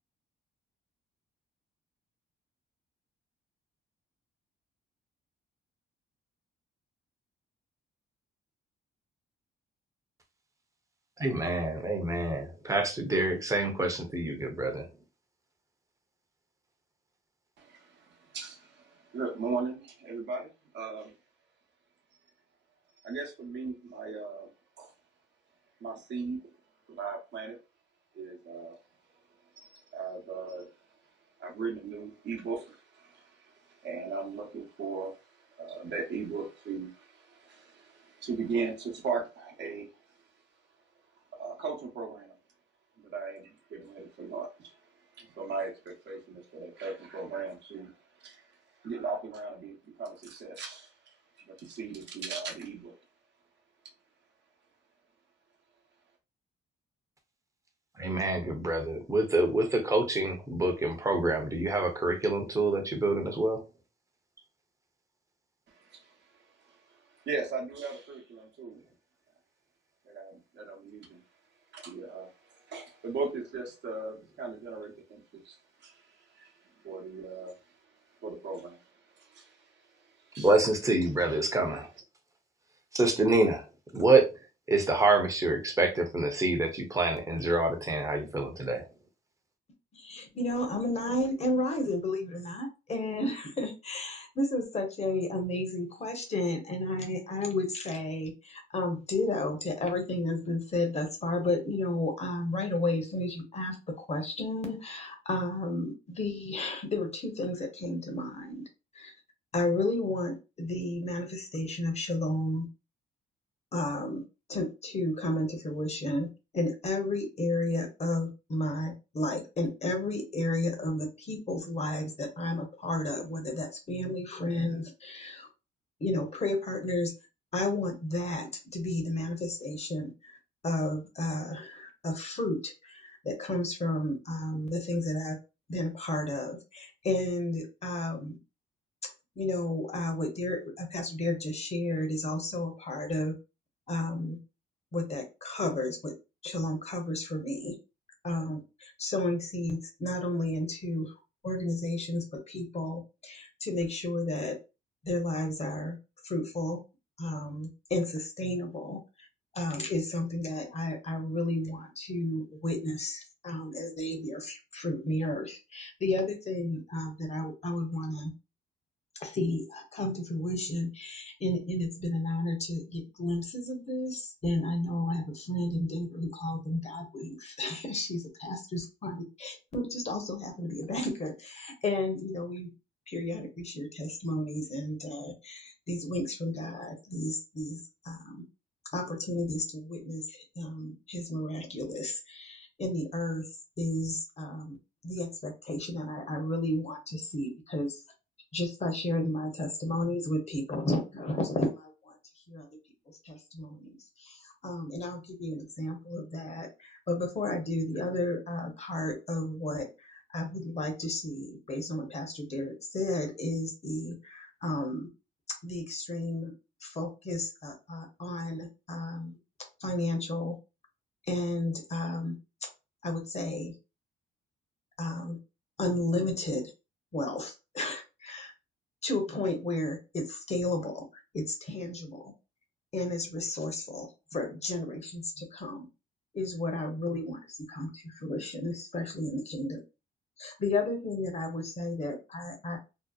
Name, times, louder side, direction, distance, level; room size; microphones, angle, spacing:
voice 1, 11.2-14.8 58.0-63.6 80.4-81.9 82.9-83.6 83.9-84.3 84.7-88.8, right 2 dB, 15° right, 0.7 m, -27 dB
voice 2, 17.6-21.1 23.0-24.5 24.8-24.9 25.8-26.4 26.9-27.6 28.1-28.8 29.6-30.7 31.4-39.9 41.3-42.3 43.0-44.7 45.2-48.5 48.8-50.9 51.5-53.0 65.7-68.8 70.0-71.2 71.7-76.5 76.8-77.6 78.2-80.6 81.0-81.1, right 4 dB, 60° right, 0.8 m, -38 dB
voice 3, 89.9-108.6 108.9-109.1 109.5-112.7 113.7-114.2 114.5-116.3 116.5-125.5 126.0-127.1 127.5-130.4 130.6-135.4 135.7-138.4 139.4-143.3 143.9-144.4 144.9-146.1 146.4-147.8 148.2-151.1 151.4-154.6 155.0-156.0 156.2-156.8 157.2-159.3 159.5-168.3 169.2-182.7 183.1-188.4 188.9-193.5 193.8-194.8 195.0-198.0 198.5-202.2 202.5-202.7 203.2-215.1 215.6-216.5 216.8-219.4 219.8-220.6 221.3-222.4 222.6-222.7 223.0-223.7 225.0-225.4 225.8-226.7 227.1-228.5 229.0-231.1 231.3-232.2 232.9-235.9 236.3-239.8 240.4-242.8, left 2 dB, 35° left, 0.9 m, -33 dB
2.7 x 2.0 x 2.3 m
cardioid pair, 90°, 20 cm